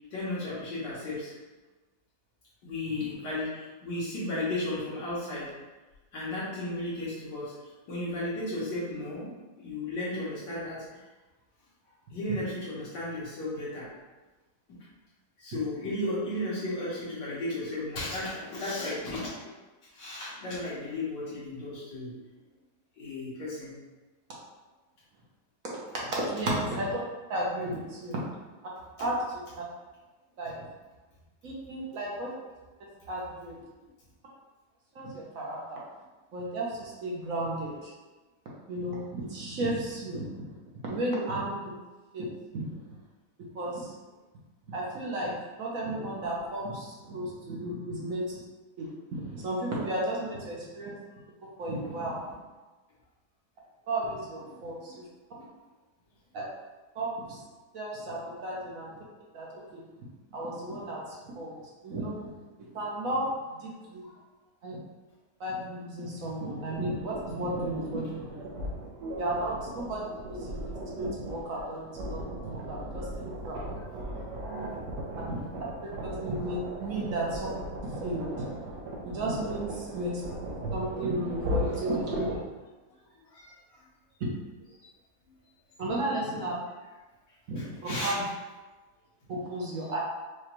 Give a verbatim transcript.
tend not to appreciate ourselves. We valid, we seek validation from outside, and that thing really gets to us. When you validate yourself more, you learn to understand that healing helps you to understand yourself better. So healing, healing also helps you to validate yourself more. That, that's what I think. That's what I believe what healing does to a person. Yes, I don't agree with you. I have to add, like, even like what just argued, shows your character, but you have to stay grounded. You know, it shapes you. The way you handle it shapes you. Because I feel like not everyone that comes close to you is meant to stay. Some people they are just meant to experience people for a while. God is your fault. So you should not like stop self-sabotaging and thinking that okay, I was the one that's fault. You know, you can love deeply and by losing someone. I mean, what is one doing is what you do. You are not nobody is it is going to work out or it's not going to work out. Just stay proud. And that doesn't mean, mean that something failed. It just means you expect something new for you to do. Another lesson that profound opens your eye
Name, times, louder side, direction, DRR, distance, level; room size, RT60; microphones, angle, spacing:
voice 1, 0.1-1.3 2.6-5.5 6.1-9.3 9.5-11.0 12.1-13.9 14.7-14.8 15.4-19.3 19.9-22.2 23.0-23.7 54.9-55.0 55.4-55.5 64.0-64.1 83.2-83.8 87.6-88.1, left 1 dB, 80° left, -9 dB, 1.7 m, -34 dB
voice 2, 25.6-27.0 27.3-28.2 28.6-28.7 29.0-29.4 30.4-30.7 31.4-32.3 33.1-33.6 34.9-35.8 36.3-37.9 38.7-40.5 40.8-41.7 42.1-42.3 42.5-42.7 43.5-43.9 44.7-48.4 48.8-50.9 51.6-52.2 53.9-55.0 56.3-56.4 56.9-57.4 57.7-58.9 59.3-59.8 60.3-61.6 61.8-64.1 64.6-64.8 65.4-68.4 69.2-73.7 74.6-74.7 75.3-75.4 75.8-75.9 76.2-77.5 77.8-78.4 79.0-80.2 80.7-82.3 85.8-86.5 87.5-88.2 89.4-90.0, right 1 dB, 60° right, -4 dB, 1.0 m, -34 dB
sound 1, 66.7-82.4, right 1 dB, 75° right, 1.2 m, -37 dB
4.9 x 2.3 x 3.0 m, 1.2 s
omnidirectional pair, 1.8 m